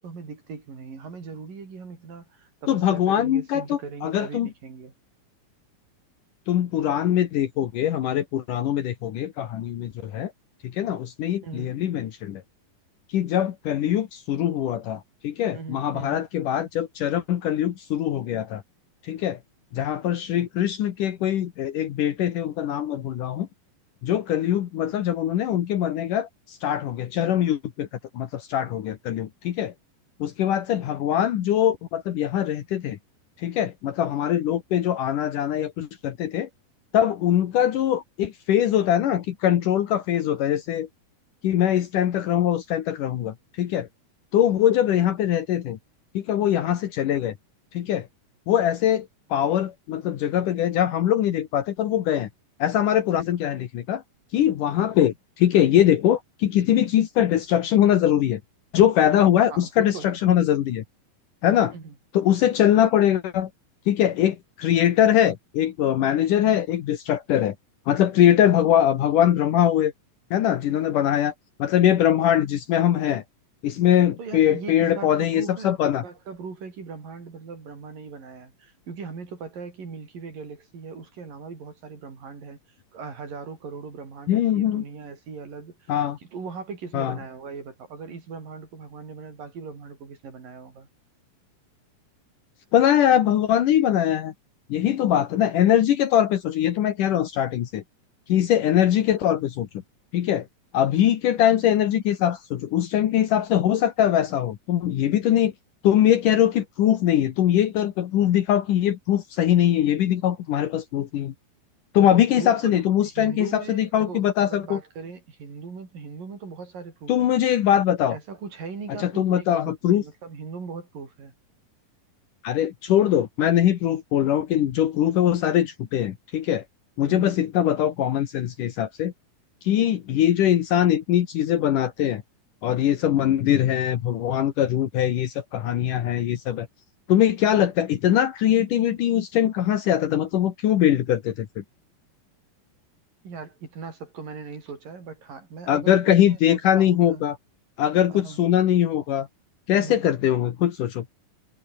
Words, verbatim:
तो हमें दिखते क्यों नहीं है? हमें ज़रूरी है कि हम इतना तो तपस्या भगवान करेंगे, का सिद्ध तो करेंगे अगर तभी तुम दिखेंगे। तुम पुराण में देखोगे, हमारे पुराणों में देखोगे, कहानी में जो है, ठीक है ना, उसमें ये हुँ, क्लियरली मेंशन्ड है कि जब कलयुग शुरू हुआ था, ठीक है, हुँ, हुँ, हुँ, महाभारत के बाद जब चरम कलयुग शुरू हो गया था, ठीक है, जहां पर श्री कृष्ण के कोई एक बेटे थे, उनका नाम मैं भूल रहा हूँ, जो कलयुग मतलब जब उन्होंने उनके मरने का स्टार्ट हो गया, चरम युग पे खत्म मतलब स्टार्ट हो गया कलयुग, ठीक है। उसके बाद से भगवान जो मतलब यहाँ रहते थे, ठीक है, मतलब हमारे लोक पे जो आना जाना या कुछ करते थे, तब उनका जो एक फेज होता है ना, कि कंट्रोल का फेज होता है, जैसे कि मैं इस टाइम तक रहूंगा, उस टाइम तक रहूंगा, ठीक है। तो वो जब यहाँ पे रहते थे, ठीक है, वो यहाँ से चले गए, ठीक है, वो ऐसे पावर मतलब जगह पे गए जहाँ हम लोग नहीं देख पाते, पर वो गए हैं। ऐसा हमारे पुराण क्या है लिखने का, कि वहां पे, ठीक है, ये देखो कि किसी भी चीज का डिस्ट्रक्शन होना जरूरी है, जो पैदा हुआ है हाँ, उसका बिल्कुल। डिस्ट्रक्शन होना जरूरी है है ना। हुँ, हुँ, तो उसे चलना पड़ेगा, ठीक है। एक क्रिएटर है, एक मैनेजर है, एक डिस्ट्रक्टर है। मतलब क्रिएटर भगवान भगवान ब्रह्मा हुए, है ना, जिन्होंने बनाया, मतलब ये ब्रह्मांड जिसमें हम हैं, इसमें तो यार पे, ये इस पेड़ बात का पौधे ये सब प्रूफ है सब इस बना। बात का प्रूफ है कि ब्रह्मांड मतलब ब्रह्मा ने ही बनाया है। क्योंकि हमें तो पता है कि मिल्की वे गैलेक्सी है, उसके अलावा भी बहुत सारे ब्रह्मांड हैं। अ, हज़ारों करोड़ों ब्रह्मांड हम्म ऐसी है, हम्म, दुनिया ऐसी है अलग हाँ कि तो वहाँ पे किसने हाँ। बनाया होगा ये बताओ? अगर इस ब्रह्मांड को भगवान ने बनाया, तो बाकी ब्रह्मांड को किसने बनाया होगा? बनाया है, भगवान ने ही बनाया है। यही तो बात है ना, एनर्जी के तौर पे सोचो, ये तो मैं कह रहा हूँ स्टार्टिंग से कि इसे एनर्जी के तौर पे सोचो, ठीक है। अभी के टाइम से एनर्जी के हिसाब से सोचो, उस टाइम के हिसाब से हो सकता है वैसा हो। तुम ये भी तो नहीं, तुम ये कह रहे हो कि प्रूफ नहीं है, तुम ये कर प्रूफ दिखाओ कि ये प्रूफ सही नहीं है, ये भी दिखाओ कि तुम्हारे पास प्रूफ नहीं है। तुम अभी के हिसाब प्रूफ से नहीं, तुम उस टाइम के हिंदू हिसाब से में दिखाओ देखो, कि बता अगर सको। बात करें हिंदू में, तो हिंदू में तो बहुत सारे तुम प्रूफ हैं। मुझे एक बात बताओ। ऐसा कुछ है ही नहीं कि अच्छा आप प्रूफ तुम नहीं कर बताओ सकते, प्रूफ। मतलब हिंदू में बहुत प्रूफ है। अरे छोड़ दो, मैं नहीं प्रूफ बोल रहा हूँ कि जो प्रूफ है वो सारे झूठे हैं, ठीक है। मुझे बस इतना बताओ कॉमन सेंस के हिसाब से कि ये जो इंसान इतनी चीजें बनाते हैं, और ये सब मंदिर है, भगवान का रूप है, ये सब कहानियां हैं, ये सब है, तुम्हें क्या लगता है इतना क्रिएटिविटी उस टाइम कहाँ से आता था? मतलब वो क्यों बिल्ड करते थे फिर? यार इतना सब तो मैंने नहीं सोचा है, बट हाँ मैं अगर अगर कहीं मैं देखा सोचता नहीं हूँ ना। होगा, अगर कुछ हाँ, सुना नहीं होगा, कैसे करते होंगे, खुद सोचो।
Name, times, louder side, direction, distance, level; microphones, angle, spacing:
voice 1, 0.0-4.9 11.4-11.7 15.5-16.3 59.4-60.2 61.7-61.9 74.2-82.6 82.9-90.9 112.0-117.3 118.1-121.3 127.1-127.4 143.2-147.2 148.1-148.4 149.7-150.0, right 5 dB, 70° right, 7.1 m, -39 dB
voice 2, 2.7-4.5 6.5-10.3 10.6-12.4 13.1-18.6 19.0-19.4 19.7-23.5 24.0-27.9 28.1-29.7 30.2-33.0 33.4-36.5 36.9-40.9 41.4-43.9 44.3-45.8 46.1-47.3 47.7-48.1 48.5-52.3 52.6-54.0 54.3-58.4 58.7-60.8 61.4-61.7 62.1-63.5 63.9-67.5 67.9-69.9 70.3-71.3 71.6-73.2 73.6-76.0 84.3-84.8 85.9-86.2 86.9-87.1 92.7-94.3 94.7-97.8 98.3-99.7 100.1-100.5 100.7-105.5 105.8-111.3 111.9-114.8 117.1-118.2 119.0-120.0 122.4-126.6 127.0-129.1 129.6-132.2 132.6-136.7 137.1-141.6 145.7-147.4 147.8-149.3 149.7-151.1, left 11 dB, 70° left, 2.9 m, -22 dB
omnidirectional pair, 4.0 m